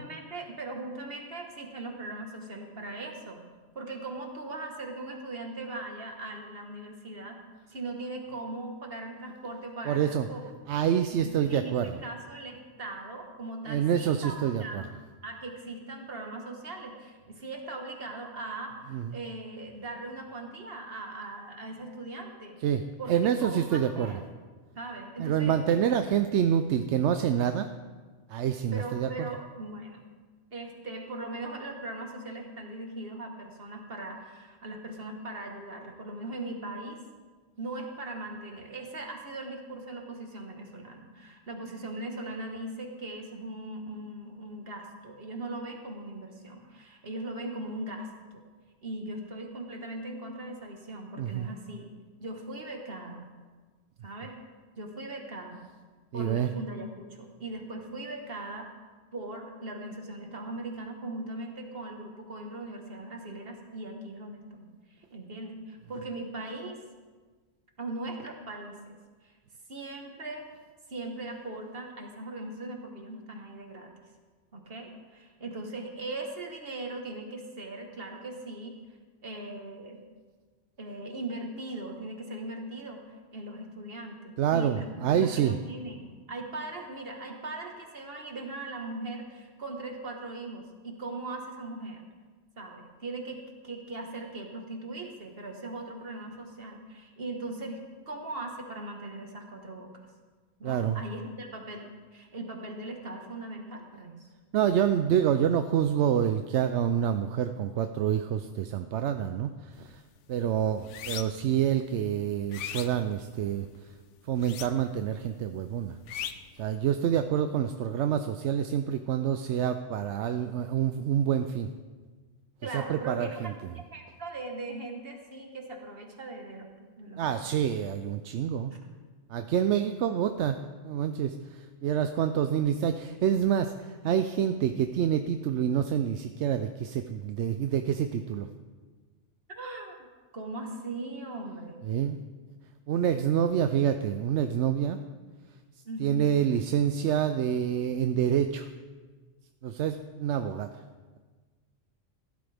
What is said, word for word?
Pero justamente existen los programas sociales para eso, porque ¿cómo tú vas a hacer que un estudiante vaya a la universidad si no tiene cómo pagar el transporte? Pagar Por eso, el ahí sí estoy de acuerdo. En este caso, el Estado, como tal, en eso sí estoy de acuerdo. A que existan programas sociales, sí está obligado a uh-huh. eh, darle una cuantía a, a, a ese estudiante. Sí, en eso sí estoy de acuerdo. ¿Sabes? Entonces, pero en mantener a gente inútil que no hace nada, ahí sí no pero, estoy de acuerdo. Pero, por lo menos los programas sociales están dirigidos a personas para a las personas para ayudarlas. Por lo menos en mi país no es para mantener. Ese ha sido el discurso de la oposición venezolana. La oposición venezolana dice que eso es un, un, un gasto. Ellos no lo ven como una inversión. Ellos lo ven como un gasto. Y yo estoy completamente en contra de esa visión, porque uh-huh. no es así. Yo fui becada, ¿sabes? Yo fui becada por Punta Ayacucho. Y después fui becada por la Organización de Estados Americanos conjuntamente con el Grupo Coimbra de Universidades Brasileras, y aquí es donde estoy, ¿entiendes? Porque mi país, o nuestros países, siempre, siempre aportan a esas organizaciones porque ellos no están ahí de gratis, ¿ok? Entonces, ese dinero tiene que ser, claro que sí, eh, eh, invertido, tiene que ser invertido en los estudiantes. Claro, ahí sí. Hay padres, mira, hay padres que se van y dejan a la mujer con tres, cuatro hijos. ¿Y cómo hace esa mujer? ¿Sabes? Tiene que, que, que hacer ¿qué? Prostituirse, pero ese es otro problema social. Y entonces, ¿cómo hace para mantener esas cuatro bocas? Claro. Ahí es el papel, el papel del Estado es fundamental para eso. No, yo digo, yo no juzgo el que haga una mujer con cuatro hijos desamparada, ¿no? Pero, pero sí el que puedan, este... fomentar, mantener gente huevona. O sea, yo estoy de acuerdo con los programas sociales siempre y cuando sea para un, un buen fin, que claro, sea preparar gente. ¿Hay ejemplo de, de gente así que se aprovecha de, de, de Ah, sí, hay un chingo. Aquí en México vota, no manches, vieras cuántos ninis hay. Es más, hay gente que tiene título y no sé ni siquiera de qué se, de, de qué se tituló. ¿Cómo así, hombre? ¿Eh? Una exnovia, fíjate, una exnovia uh-huh. tiene licencia de, en Derecho, o sea, es una abogada.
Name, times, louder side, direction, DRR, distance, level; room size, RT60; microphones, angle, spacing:
voice 1, 0.0-3.5 3.7-7.4 7.7-10.5 11.1-14.9 15.2-22.6 23.0-24.2 24.7-25.9 28.7-30.0 30.5-37.0 37.6-48.4 48.8-51.9 52.2-53.3 54.0-54.3 54.8-55.7 56.1-58.7 59.1-64.7 65.1-66.8 67.8-69.0 69.2-69.4 69.7-70.5 70.9-73.9 74.5-78.7 79.2-80.0 80.8-83.0 83.3-92.0 92.6-97.8 98.1-99.9 100.6-104.3 122.6-127.3 139.5-140.0 140.3-141.8 145.8-146.2, right 2 dB, 55° right, 3 dB, 1.7 m, -39 dB
voice 2, 9.9-10.3 10.7-12.0 13.7-14.8 18.9-19.2 22.6-24.2 25.2-27.7 28.3-29.3 51.2-51.5 56.1-56.5 84.4-85.6 100.6-101.0 104.5-110.0 110.3-113.7 114.3-116.0 116.6-121.7 122.7-123.5 127.2-128.7 129.3-130.6 130.8-138.5 141.8-142.2 142.9-145.0 146.0-148.7 149.6-150.7, right 9 dB, 75° right, 8 dB, 0.8 m, -27 dB
sound 1, 109.8-110.0 110.4-111.5 112.0-113.7 114.3-115.1 115.4-116.6, left 9 dB, 85° left, 1.0 m, -39 dB
15.5 x 12.5 x 3.5 m, 1.4 s
omnidirectional pair, 1.2 m